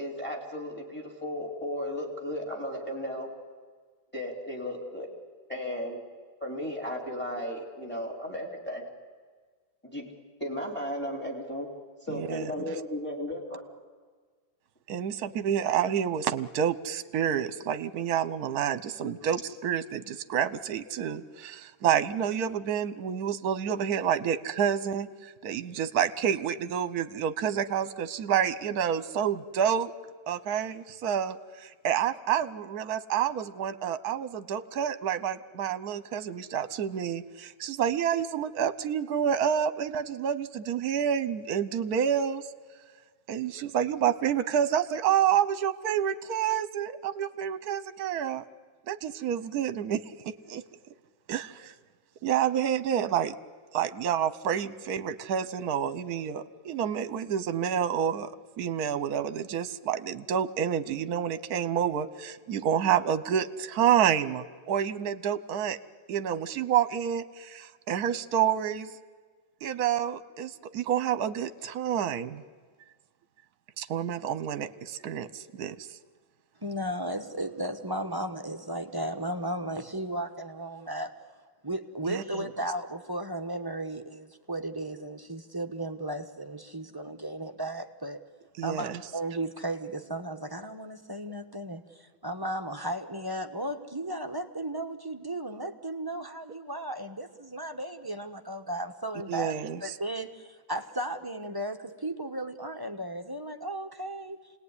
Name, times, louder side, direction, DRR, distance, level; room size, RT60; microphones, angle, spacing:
voice 1, 0.0-3.3 4.1-5.1 5.5-6.0 6.4-8.9 9.8-10.1 10.4-11.7 12.1-13.6 19.0-19.1, left 1 dB, 5° left, 2 dB, 3.6 m, -35 dB
voice 2, 12.1-12.5 14.9-29.9 30.3-42.5 43.3-48.4 48.9-50.6 51.3-51.7 52.2-53.3 53.7-65.8 66.1-68.9 69.6-72.4 73.8-75.9 82.1-82.5 88.6-89.0 99.3-99.8, right 9 dB, 60° right, 13 dB, 1.3 m, -29 dB
voice 3, 76.6-81.1 81.6-88.2 88.6-99.5 99.8-104.4, right 1 dB, 20° right, 5 dB, 0.7 m, -35 dB
27.5 x 19.0 x 9.8 m, 1.5 s
omnidirectional pair, 2.0 m